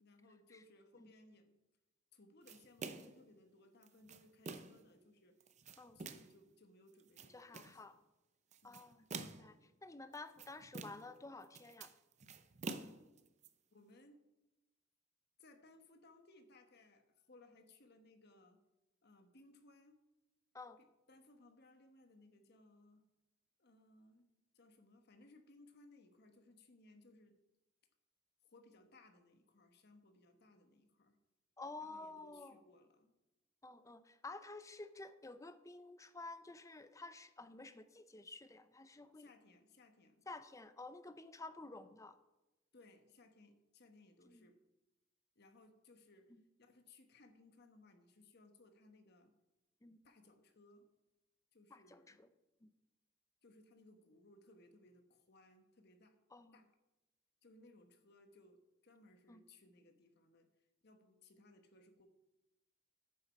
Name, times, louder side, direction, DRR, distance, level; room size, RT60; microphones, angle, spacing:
voice 1, 0.0-1.5 2.1-5.4 5.9-8.0 8.6-9.0 13.7-14.2 15.4-18.6 19.0-20.0 20.8-23.1 23.6-24.3 24.5-27.4 28.4-31.2 31.8-33.1 39.1-40.3 42.7-44.6 45.3-49.3 50.0-50.9 51.5-52.2 53.4-56.2 56.5-56.8 57.4-60.5 60.8-62.1, left 2 dB, 55° left, 7 dB, 1.2 m, -64 dB
sound 1, 2.5-3.2 3.8-4.9 5.4-6.4 6.9-7.8 8.5-9.6 10.1-11.2 11.4-13.5, right 4 dB, 35° right, 0.6 m, -48 dB
voice 2, 7.3-8.0 8.6-9.6 9.8-11.9 20.5-20.8 31.6-32.5 33.6-39.3 40.3-42.2 44.3-44.5 46.3-46.4 49.8-50.0 51.7-52.3 52.6-52.7 56.3-56.6 59.3-59.4, left 3 dB, 15° left, 11 dB, 0.5 m, -51 dB
9.2 x 7.0 x 5.4 m, 1.0 s
head